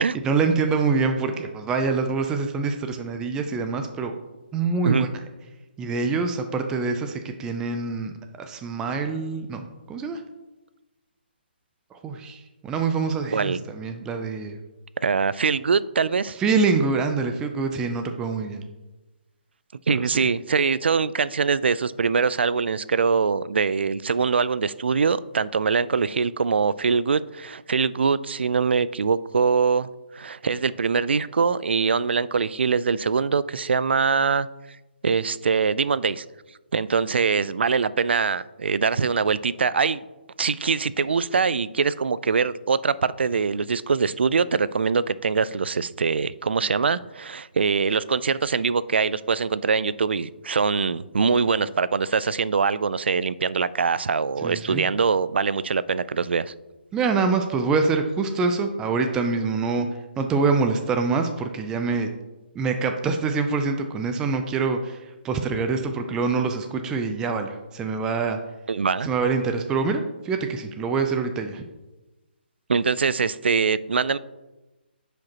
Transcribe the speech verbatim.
Y no la entiendo muy bien porque, pues vaya, las voces están distorsionadillas y demás, pero muy Ujú. buena. Y de ellos, aparte de esa, sé que tienen a Smile, no, ¿cómo se llama? Uy, una muy famosa de ellos ¿Cuál? también, la de Ah, Feel Good, tal vez. Feeling Good, ándale, Feel Good, sí, no recuerdo muy bien, pero Sí, sí, sí. sí, son canciones de sus primeros álbumes, creo, del segundo álbum de estudio, tanto Melancholy Hill como Feel Good. Feel Good, si no me equivoco, es del primer disco y On Melancholy Hill es del segundo, que se llama este Demon Days. Entonces, vale la pena eh, darse una vueltita. Hay Si, qui- si te gusta y quieres como que ver otra parte de los discos de estudio, te recomiendo que tengas los, este, ¿cómo se llama? Eh, los conciertos en vivo que hay, los puedes encontrar en YouTube y son muy buenos para cuando estás haciendo algo, no sé, limpiando la casa o Sí, sí. estudiando, vale mucho la pena que los veas. Mira, nada más, pues voy a hacer justo eso ahorita mismo. No, no te voy a molestar más porque ya me, me captaste cien por ciento con eso. No quiero postergar esto porque luego no los escucho y ya vale. Se me va, ¿Va? se me va el interés. Pero mira, fíjate que sí, lo voy a hacer ahorita ya. Entonces, este, mándame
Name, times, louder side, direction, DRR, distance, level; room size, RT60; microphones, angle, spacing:
voice 1, 0.2-4.1 4.5-5.1 5.8-8.1 8.4-10.2 11.9-14.6 16.4-18.6 20.0-20.3 54.4-54.9 56.9-59.9 60.2-62.1 62.6-68.4 69.0-71.6, right 4 dB, 10° right, 5 dB, 0.4 m, -25 dB
voice 2, 15.0-16.4 19.9-29.9 30.1-34.5 35.0-36.2 36.7-40.0 40.4-56.5 68.7-69.1 72.7-74.2, right 5 dB, 75° right, 18 dB, 0.3 m, -23 dB
10.0 x 5.0 x 2.9 m, 1.1 s
hypercardioid pair, 150°, 6 cm